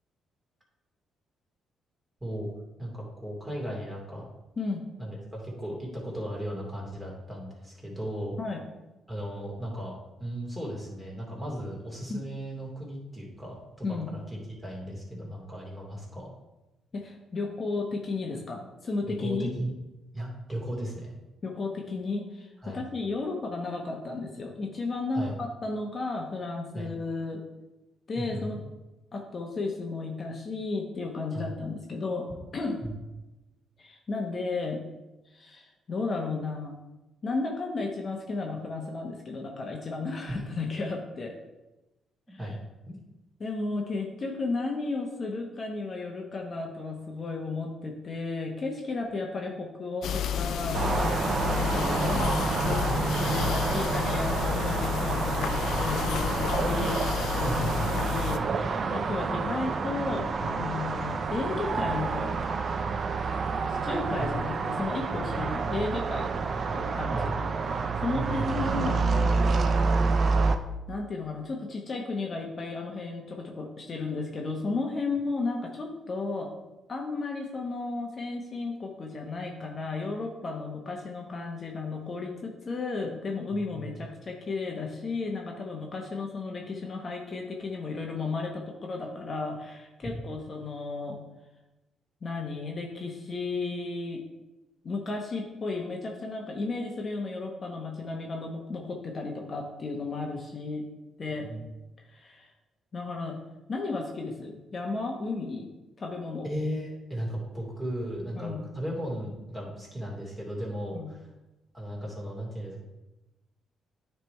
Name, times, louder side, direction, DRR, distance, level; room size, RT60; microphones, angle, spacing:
voice 1, 2.8-4.3 5.0-8.4 9.1-16.3 19.1-19.8 20.1-21.1 22.6-22.8 25.1-25.4 26.7-26.9 28.1-28.5 31.3-31.5 32.8-33.0 40.3-40.4 42.4-42.6 42.9-43.0 52.9-53.1 57.4-58.0 64.2-64.4 67.1-67.3 68.1-68.8 83.5-84.1 90.0-90.2 101.3-101.6 106.4-111.3 111.7-112.8, equal, 10° right, -3 dB, 2.6 m, -36 dB
voice 2, 16.9-19.5 21.4-27.4 28.1-28.6 29.1-32.8 33.8-34.8 35.3-36.7 37.2-41.3 42.3-42.4 43.4-52.2 52.6-57.0 57.3-62.4 63.7-66.3 66.7-69.1 70.9-76.5 76.9-91.2 92.2-94.2 94.8-100.9 101.2-101.5 102.0-102.5 102.9-103.4 103.7-105.7 106.0-106.5 108.3-108.6 110.9-111.1, left 3 dB, 40° left, 1 dB, 1.0 m, -34 dB
sound 1, 50.0-58.4, left 9 dB, 75° left, 0.4 m, -31 dB
sound 2, 50.7-70.6, right 4 dB, 45° right, 0.5 m, -28 dB
9.2 x 3.4 x 4.5 m, 1.0 s
cardioid pair, 90°, 0 cm